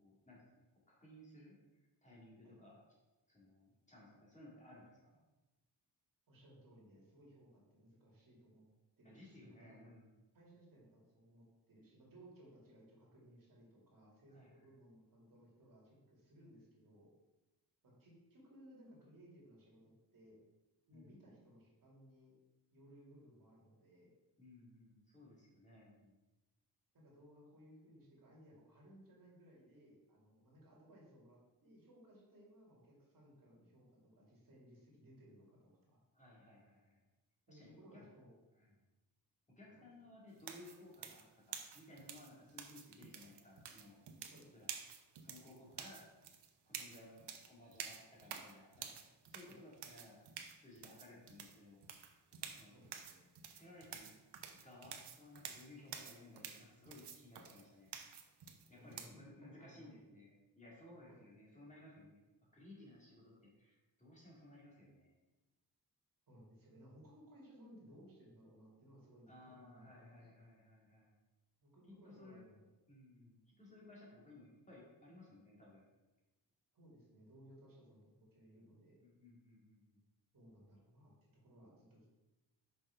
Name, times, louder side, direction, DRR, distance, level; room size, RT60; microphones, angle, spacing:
voice 1, 0.0-2.8 3.3-5.2 9.0-10.2 14.3-14.7 20.9-21.3 24.4-26.1 36.1-37.0 37.5-38.0 38.6-38.8 39.6-44.0 44.5-44.7 45.2-46.0 46.7-49.0 49.3-50.2 50.6-52.7 53.6-54.1 54.5-57.9 58.7-62.2 62.5-65.2 69.3-71.1 71.8-72.4 72.9-75.9 79.0-80.0, left 1 dB, 20° left, -5 dB, 2.2 m, -59 dB
voice 2, 6.3-8.6 9.0-9.9 10.3-17.1 17.8-20.4 20.9-22.3 22.7-24.1 26.9-36.0 37.5-38.3 39.7-39.8 44.3-44.5 49.4-49.5 52.7-53.2 55.8-55.9 58.7-60.0 61.1-61.7 66.3-70.3 71.6-72.7 76.7-79.1 80.3-82.1, equal, 55° right, -3 dB, 2.4 m, -62 dB
sound 1, 40.4-59.1, right 7 dB, 80° right, 0.9 m, -50 dB
6.2 x 5.3 x 5.6 m, 1.1 s
wide cardioid pair, 175°, 41 cm